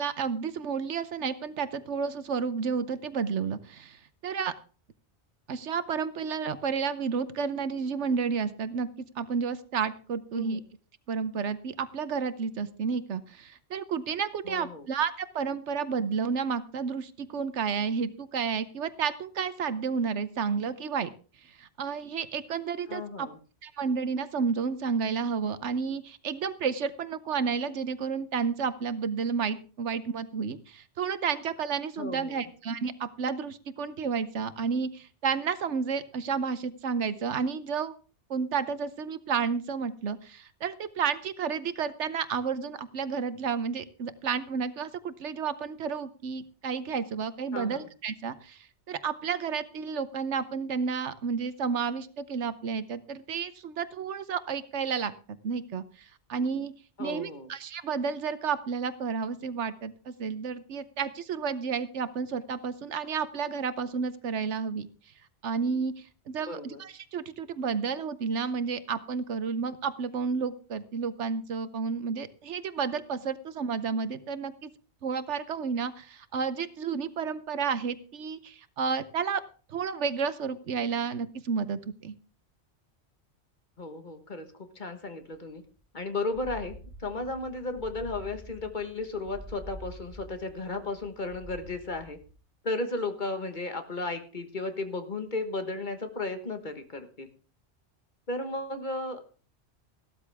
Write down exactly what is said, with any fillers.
अगदीच मोडली असं नाही, पण त्याचं थोडंसं स्वरूप जे होतं ते बदलवलं. तर अ, अशा परंपरेला परेला विरोध करणारी जी मंडळी असतात, नक्कीच आपण जेव्हा स्टार्ट करतो ही हं. परंपरा, ती आपल्या घरातलीच असते, नाही का? तर कुठे ना कुठे हो, हो. आपला त्या परंपरा बदलवण्यामागचा दृष्टिकोन काय आहे, हेतू काय आहे किंवा त्यातून काय साध्य होणार आहे, चांगलं की वाईट? अ, हे एकंदरीतच हां, आपण हां. त्या मंडळींना समजावून सांगायला हवं आणि एकदम प्रेशर पण नको आणायला, जेणेकरून त्यांचं आपल्याबद्दल वाईट वाईट मत होईल. थोडं त्यांच्या कलानी हो, सुद्धा हो. घ्यायचं आणि आपला दृष्टिकोन ठेवायचा आणि त्यांना समजेल अशा भाषेत सांगायचं आणि जो कोणतं आता जसं मी प्लांटचं म्हटलं, तर ते प्लांटची खरेदी करताना आवर्जून आपल्या घरातल्या म्हणजे प्लांट म्हणा किंवा असं कुठलंही जेव्हा आपण ठरवू, की काही घ्यायचं बा, काही हां, बदल हां. करायचा, तर आपल्या घरातील लोकांना आपण त्यांना म्हणजे समाविष्ट केलं आपल्या ह्याच्यात, तर ते सुद्धा थोडंसं ऐकायला लागतात, नाही का? आणि हो, नेहमीच हो. असे बदल जर का आपल्याला करावेसे वाटत असेल, तर ती त्याची सुरुवात जी आहे ती आपण स्वतःपासून आणि आपल्या घरापासूनच करायला हवी. आणि जर जेव्हा बरोबर. असे छोटे-छोटे बदल होतील ना, म्हणजे आपण करू, मग आपलं पाहून लोक करतील, लोकांचं पाहून म्हणजे हे जे बदल पसरतो समाजामध्ये, तर नक्कीच थोडाफार का होईना अ, जी जुनी परंपरा आहे ती अ, त्याला थोडं वेगळं स्वरूप यायला नक्कीच मदत होते. हो, हो. खरंच खूप छान सांगितलं तुम्ही. आणि बरोबर आहे. समाजामध्ये जर बदल हवे असतील, तर पहिली सुरुवात स्वतःपासून, स्वतःच्या घरापासून करणं गरजेचं आहे. तरच लोकं म्हणजे आपलं ऐकतील किंवा ते बघून ते बदलण्याचा प्रयत्न तरी करतील. तर मग अ,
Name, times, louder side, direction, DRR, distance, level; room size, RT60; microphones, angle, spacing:
voice 1, 0.0-4.5 5.5-10.6 11.1-21.1 21.6-23.3 23.6-37.9 38.3-48.6 48.9-55.1 55.4-56.7 57.0-64.9 65.4-65.9 66.3-74.7 75.0-79.4 79.7-82.1, right 6 dB, 75° right, 14 dB, 1.2 m, -31 dB
voice 2, 14.4-14.9 22.9-23.4 32.0-32.5 47.5-47.9 57.0-57.5 66.5-66.8 83.8-85.6 85.9-86.7 87.0-92.2 92.6-97.3 98.3-99.2, left 2 dB, 40° left, 7 dB, 1.5 m, -34 dB
sound 1, 85.3-85.4 85.7-85.8 86.2-92.4, right 1 dB, 5° left, 7.1 m, -47 dB
14.5 x 13.0 x 3.5 m, 0.37 s
omnidirectional pair, 1.2 m